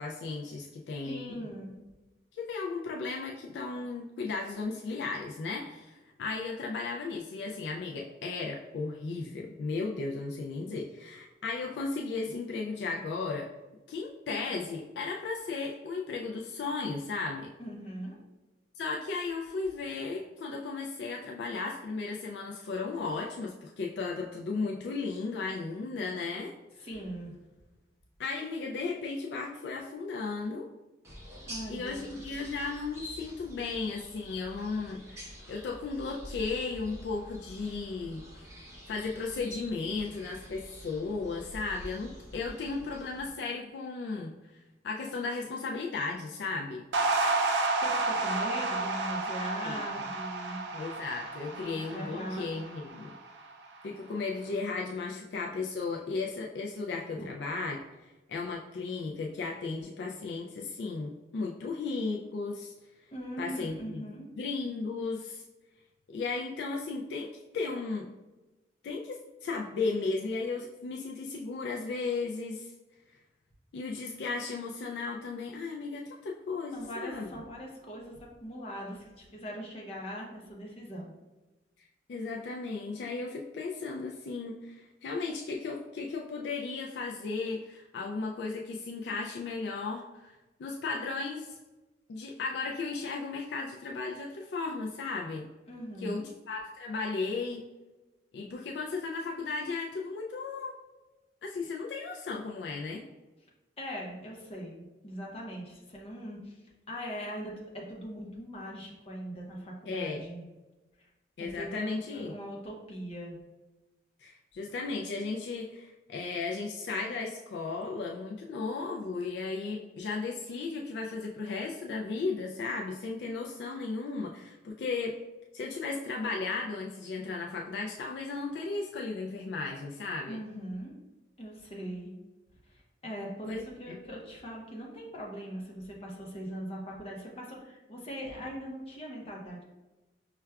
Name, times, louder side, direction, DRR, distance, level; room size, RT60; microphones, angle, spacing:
voice 1, 0.0-1.5 2.3-13.5 13.9-17.5 18.8-26.5 26.8-26.9 28.2-30.7 31.7-38.4 38.9-46.8 49.6-49.8 50.7-53.1 53.8-62.7 63.4-64.0 64.4-65.4 66.1-68.1 68.8-72.7 73.7-77.3 82.1-91.6 92.1-95.5 96.0-97.7 98.3-100.8 101.4-103.0 109.9-110.2 111.4-112.3 114.2-125.2 125.5-130.4 133.5-133.6 133.9-134.0, left 4 dB, 70° left, 0 dB, 0.3 m, -35 dB
voice 2, 1.1-1.8 17.6-18.2 26.8-27.3 31.5-32.2 47.8-50.6 51.6-52.5 63.1-64.3 76.7-81.1 95.7-96.3 103.8-110.4 111.0-111.1 111.5-113.4 130.3-130.9 131.4-132.1 132.6-139.6, equal, 35° left, -1 dB, 0.7 m, -41 dB
sound 1, 31.0-43.3, equal, 15° right, 0.7 m, -47 dB
sound 2, 46.9-53.4, right 3 dB, 75° right, 0.4 m, -31 dB
5.6 x 2.2 x 2.3 m, 1.1 s
head